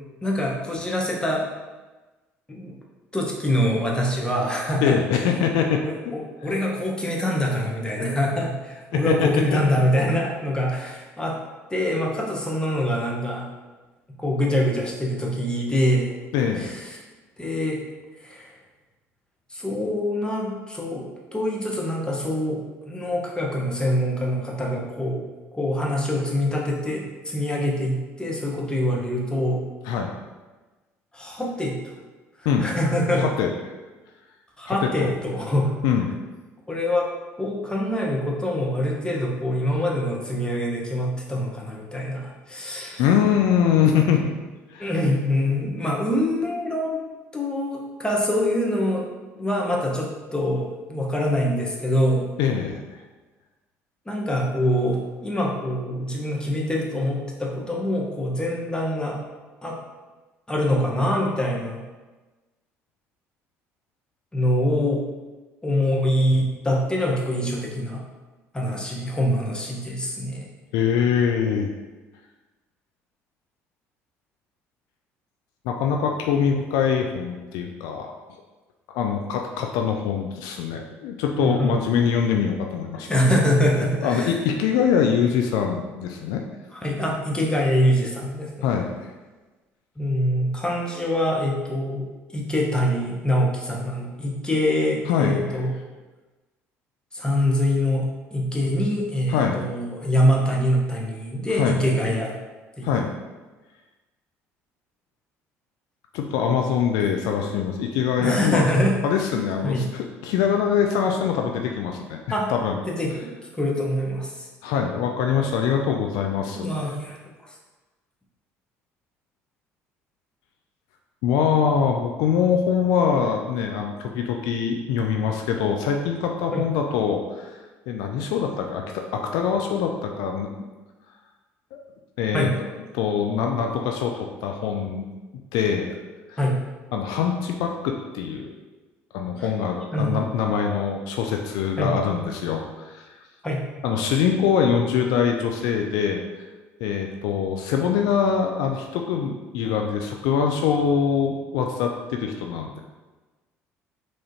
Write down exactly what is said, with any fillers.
なんか、こじらせた時の私はええ。俺、お俺がこう決めたんだからみたいな俺はこう決めたんだみたいなのがあって、まあ、かつそんなのがなんか、こうぐちゃぐちゃしてる時で、ええ。で、そうな、そうと言いつつなんかそう脳科学の専門家の方がこう、こう話を積み立てて積み上げていってそういうこと言われると、はい。はてと。うん。はて。はてはてと。うん。これはこう考えることもある程度こう今までの積み上げで決まってたのかなみたいな。うーん。うん、まあ運命論とかそういうのはまたちょっとわからないんですけど、ええ。なんかこう今こう自分が決めてると思ってたこともこう前段があ、あるのかなみたいなのを思いったっていうのが結構印象的な話、本の話ですね。へえ。なかなか興味深い本っていうか、あの、か方の本ですね。ちょっと真面目に読んでみようかと思いました。あの、い池谷裕二さんですね。はい、あ、池谷裕二さんですね。はうん、漢字は、えっと、池谷直樹さんなん池、はいえっと、山水の池に、えっとは山谷の谷ではい池谷ってい。う。はい。ちょっとアマゾンで探してみます。池谷、まあ、あれっすね。あはの、い。ひらがなで探しても多分出てきますね。多あ、分。出てくると思います。はい、わかりました。ありがとうございます。まあ、ありがとうございます。まあ、僕も本はね、あの、時々読みますけど、最近買ったはい。本だと、え、何賞だったか、芥芥川賞だったか、はい。えーっと、な、なんとか賞を取った本で、はい。あの、ハンチバックっていうあの本が、あな、名前の小説はがあい。るんですよ。はい。あの、主人公はよんじゅう代女性で、えーと、背骨があの一組歪んで側弯症を患ってる人なんで、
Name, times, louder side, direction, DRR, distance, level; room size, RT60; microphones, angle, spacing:
voice 1, 0.2-1.4 2.5-2.7 3.1-5.0 5.8-11.4 11.7-13.5 14.2-16.1 16.6-17.0 17.4-17.8 18.2-18.5 19.5-25.2 25.5-29.6 31.1-31.9 32.6-33.3 34.6-35.8 36.7-37.1 37.4-43.0 44.8-47.0 47.3-49.1 49.3-52.3 54.1-59.2 59.6-59.8 60.5-61.8 64.3-65.0 65.6-68.0 68.5-70.5 81.4-81.7 83.1-84.3 86.7-88.5 90.0-92.1 92.3-95.7 97.1-102.4 102.8-103.0 108.2-108.9 109.6-109.9 112.3-112.5 112.9-113.1 113.5-114.5 116.5-117.2 117.4-117.6 126.5-126.6 132.3-132.5 136.4-136.6 139.4-139.5 139.9-140.1 141.8-141.9 143.4-143.6, equal, 10° left, -2 dB, 1.0 m, -24 dB
voice 2, 4.8-5.8 6.4-6.5 8.9-9.6 16.3-16.7 29.9-30.1 32.5-32.7 33.2-33.7 34.7-35.1 35.8-36.1 43.0-44.2 44.7-44.9 52.4-53.0 70.7-71.7 75.7-78.1 78.9-83.1 84.0-86.4 88.6-89.1 95.1-95.4 99.3-99.6 101.5-101.8 102.8-103.1 106.1-108.6 109.0-112.2 112.5-112.8 114.6-116.7 121.2-130.5 131.7-131.8 132.2-132.5 132.9-135.0 135.5-135.9 136.3-136.4 136.9-138.5 139.1-143.1 143.8-146.5 146.8-152.8, left 7 dB, 70° left, 3 dB, 0.3 m, -23 dB
4.6 x 3.0 x 2.8 m, 1.2 s
hypercardioid pair, 55°, 7 cm